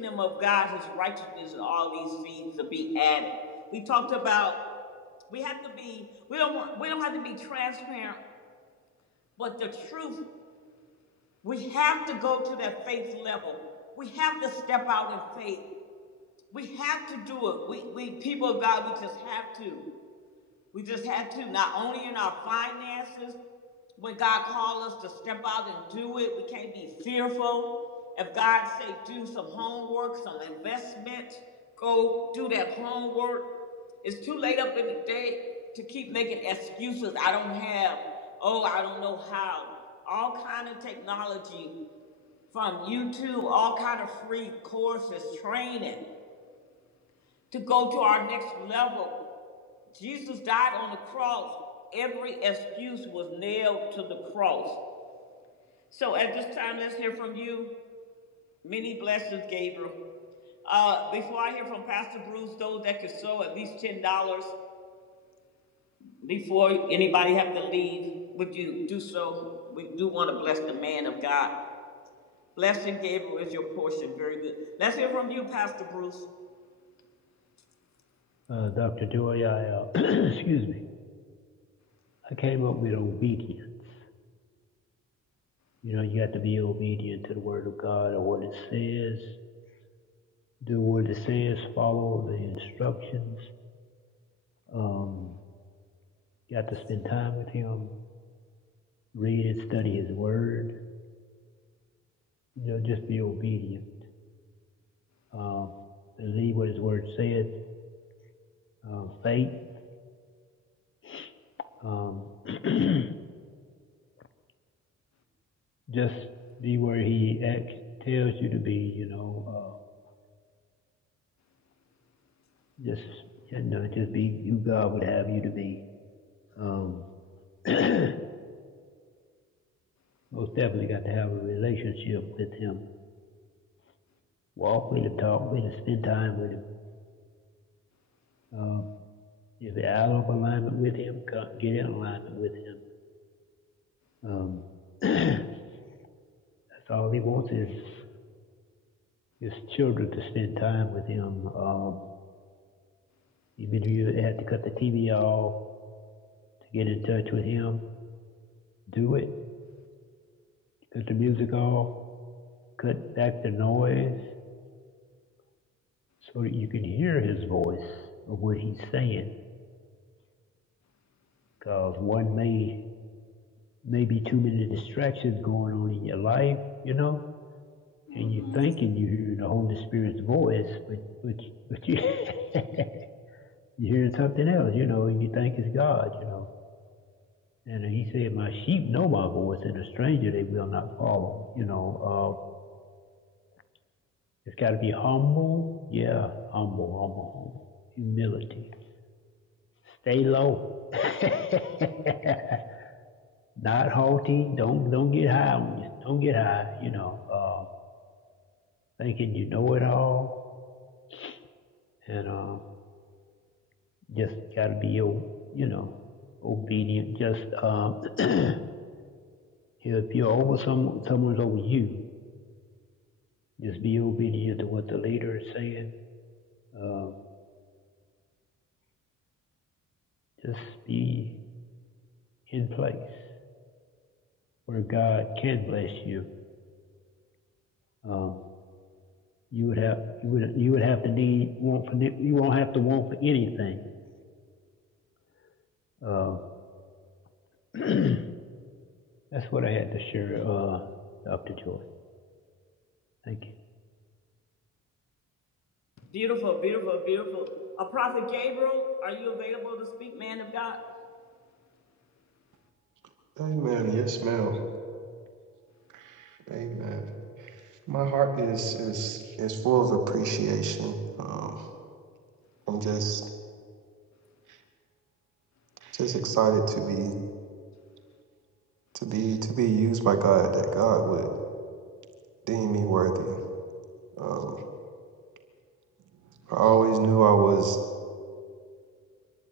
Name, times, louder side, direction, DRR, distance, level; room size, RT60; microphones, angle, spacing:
voice 1, 0.0-3.3 3.7-4.6 5.3-8.2 9.4-10.2 11.4-13.6 14.0-15.6 16.5-19.8 20.7-23.3 24.0-27.7 28.2-31.4 31.8-33.4 34.0-35.4 35.7-38.0 38.4-39.7 40.1-41.7 42.5-46.0 47.5-49.1 49.9-51.5 51.9-54.7 55.9-57.7 58.6-59.9 60.6-64.5 66.0-71.5 72.6-76.2 178.1-178.6 256.1-257.5 257.8-260.8, left 6 dB, 65° left, 8 dB, 2.4 m, -29 dB
voice 2, 78.5-80.8 82.2-83.6 85.8-89.3 90.6-93.5 94.7-95.4 96.5-97.9 99.1-100.7 102.6-103.8 105.3-105.7 106.2-107.5 108.8-109.5 111.0-111.3 111.8-113.1 115.9-116.3 116.6-117.7 118.0-119.8 122.8-123.2 123.5-125.8 126.6-127.0 127.6-128.2 130.3-132.8 134.6-136.6 138.5-138.9 139.6-142.8 144.2-144.6 145.0-145.5 146.7-148.0 149.4-152.1 153.6-155.5 156.7-157.8 158.9-159.3 160.9-161.9 162.8-164.2 166.2-169.3 171.6-172.8 173.8-177.2 178.1-183.0 183.8-186.5 187.7-192.4 194.5-197.6 198.0-198.7 199.9-200.6 200.9-202.9 203.6-207.7 209.0-210.4 211.1-211.4 212.0-212.6 214.1-215.2 215.5-215.9 216.4-218.6 219.8-222.0 223.6-225.9 226.7-227.1 230.4-231.3 232.5-233.0 234.7-236.2 238.0-238.4 239.5-243.8 246.0-246.4 247.7-248.3 249.3-250.9 251.2-251.8 253.2-253.5, left 6 dB, 40° left, 14 dB, 1.1 m, -27 dB
voice 3, 263.4-264.6 265.9-267.1 267.9-271.7 272.7-273.3 275.8-277.1 279.0-281.3 282.5-283.4 284.2-284.6 286.5-287.8, right 7 dB, 80° right, 7 dB, 2.6 m, -25 dB
27.0 x 11.5 x 9.9 m, 2.1 s
cardioid pair, 90°, 30 cm